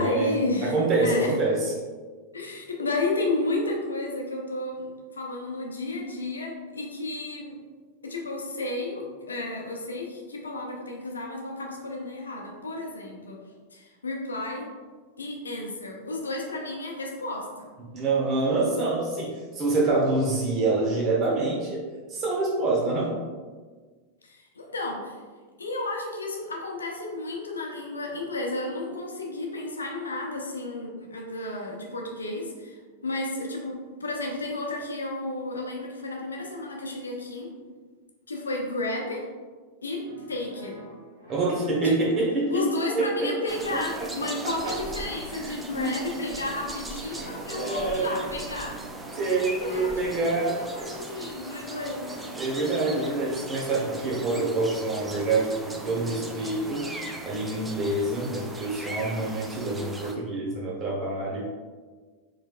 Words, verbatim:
Acontece, acontece. Daí tem muita coisa que eu tô falando no dia a dia e que, tipo, eu sei, o- é, eu sei que palavra que eu tenho que usar, mas eu acabo escolhendo a errada. Por exemplo, reply e answer. Os dois pra mim é resposta. Aham, são, sim. Se você traduzir elas diretamente, são respostas. Aham. Então, e eu acho que isso acontece muito na língua inglesa. Eu não consegui pensar em nada assim da- de português, mas, tipo, por exemplo, tem outra que eu, eu lembro que foi na primeira semana que eu cheguei aqui, que foi grab e take. Ok. Os dois pra mim é pegar, mas qual que é a diferença de grab e pegar? Pegar. Tem pegar. É verdade, é verdade. Se começar aqui, eu vou, eu posso falar uma verdade, eu não explico a língua inglesa, né? Eu sou uma multidão em português, né? Eu trabalho.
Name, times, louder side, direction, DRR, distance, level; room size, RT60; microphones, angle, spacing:
voice 1, 0.0-0.7 1.0-1.3 2.3-7.6 8.0-13.4 13.7-14.7 15.2-17.7 24.2-25.2 25.6-37.5 38.3-39.2 39.8-40.8 41.8-42.0 42.5-48.8 49.6-49.9 50.2-52.1, left 2 dB, 75° left, 0 dB, 0.6 m, -32 dB
voice 2, 0.6-1.7 17.9-21.8 22.1-23.1 41.3-42.6 42.9-43.3 43.7-44.7 45.4-45.9 47.5-48.2 49.1-50.6 52.3-56.9 57.2-61.4, right 2 dB, 30° right, -3 dB, 1.1 m, -26 dB
sound 1, 40.0-59.3, right 1 dB, 85° right, 1.1 m, -46 dB
sound 2, 43.5-60.1, right 2 dB, 10° right, 0.4 m, -39 dB
4.6 x 3.2 x 2.4 m, 1.5 s
figure-of-eight pair, 90°, 0 cm